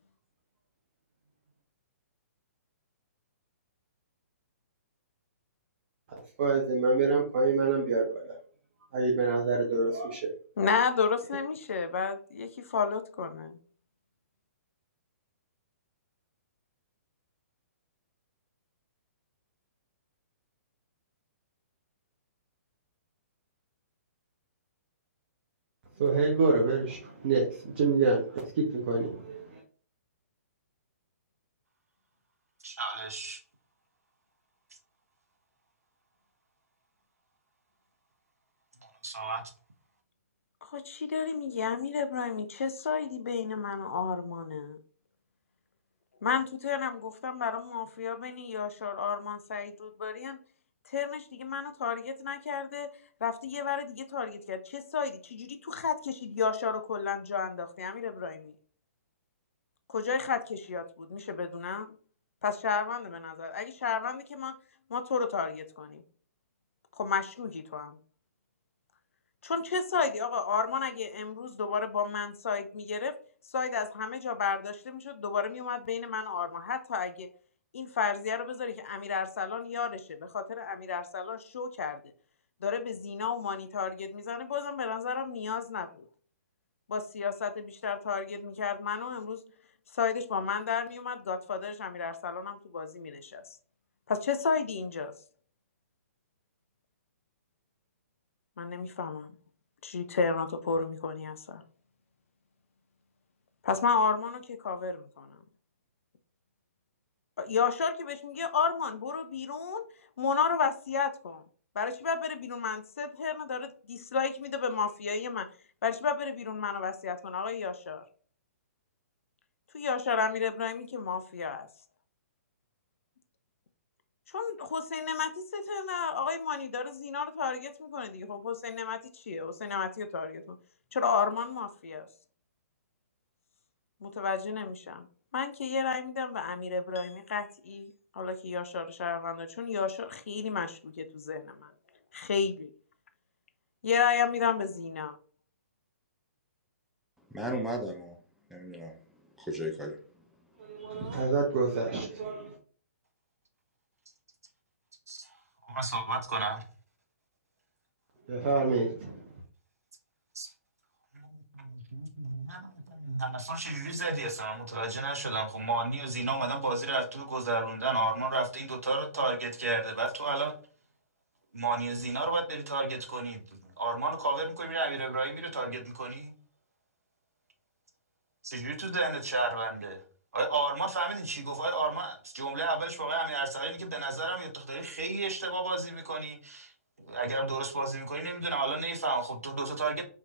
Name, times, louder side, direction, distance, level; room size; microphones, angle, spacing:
voice 1, 6.4-8.3 8.9-10.3 26.0-28.2 28.6-29.6 150.6-152.5 158.3-159.2, right 3 dB, 45° right, 0.8 m, -27 dB
voice 2, 10.6-13.6 40.6-44.8 46.2-50.4 50.9-52.9 53.2-58.5 59.9-62.0 62.4-64.5 64.9-66.0 67.0-68.0 69.4-73.1 73.5-77.3 77.7-82.0 82.6-86.1 86.9-89.4 89.9-93.4 94.1-95.1 98.6-99.3 99.8-101.6 103.6-105.4 107.4-109.8 110.2-111.4 111.8-115.5 115.8-118.0 119.7-121.7 124.3-130.6 130.9-132.1 134.0-135.1 135.3-141.7 142.1-142.7 143.8-145.1, left 6 dB, 60° left, 0.4 m, -32 dB
voice 3, 32.6-33.4 38.8-39.4 155.1-155.3 155.6-156.6 160.3-160.5 161.1-170.6 171.5-176.4 178.4-180.0 180.3-186.7 187.0-190.0, right 3 dB, 70° right, 0.8 m, -32 dB
voice 4, 147.3-148.2 148.5-149.0 149.4-150.0 150.8-151.1, equal, 5° right, 0.5 m, -35 dB
4.4 x 2.9 x 2.4 m
figure-of-eight pair, 120°, 8 cm